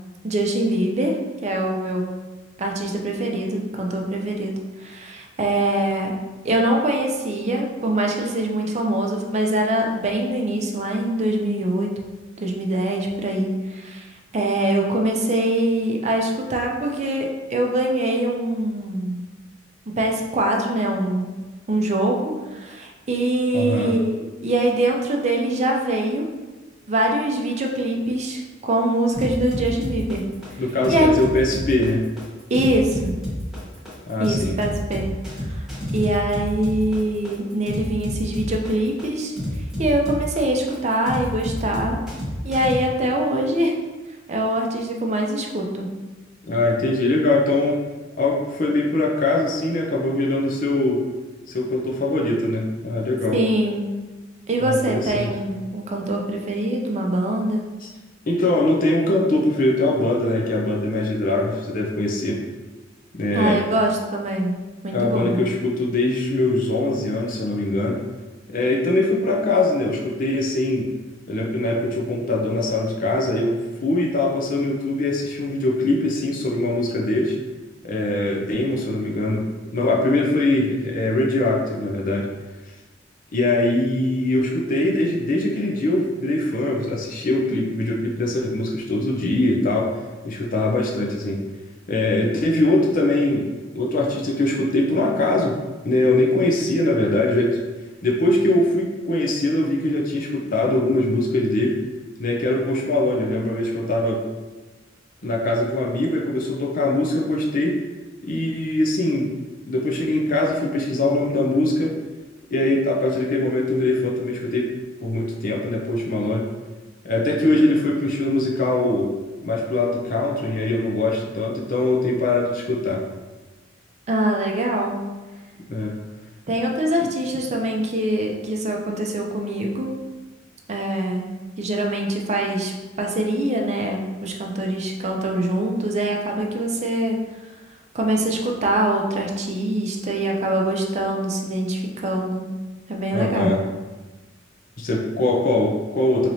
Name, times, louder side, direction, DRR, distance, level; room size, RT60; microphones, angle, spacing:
voice 1, 0.2-2.0 2.6-6.2 6.4-12.0 12.4-19.2 19.9-21.3 21.7-24.2 24.4-26.2 26.9-30.2 30.9-31.1 32.5-33.2 34.2-35.1 35.4-35.7 35.9-39.3 39.8-42.0 42.4-43.7 44.3-45.9 53.3-53.9 54.5-57.7 63.3-64.5 64.8-65.4 124.1-125.0 126.5-129.9 130.7-137.2 137.9-142.5 142.9-143.5, right 1 dB, 35° right, 1 dB, 0.5 m, -23 dB
voice 2, 23.5-23.9 30.6-32.0 34.1-34.6 46.4-47.8 48.2-51.0 51.5-53.4 54.6-55.3 57.8-57.9 58.3-62.4 63.1-63.6 64.9-68.0 68.5-70.9 71.3-77.4 77.8-79.5 79.7-82.3 83.3-89.9 90.2-91.4 91.9-93.5 93.7-95.6 95.8-97.6 98.0-101.8 102.2-104.2 105.2-107.8 108.2-109.3 109.7-112.0 112.5-114.7 115.0-116.5 117.0-119.1 119.4-123.0 125.7-126.0 127.0-127.1 143.1-143.6 144.8-146.3, left 2 dB, 45° left, -1 dB, 0.6 m, -22 dB
sound 1, 29.1-42.8, equal, 5° right, 1.3 m, -29 dB
4.6 x 2.9 x 2.7 m, 1.2 s
head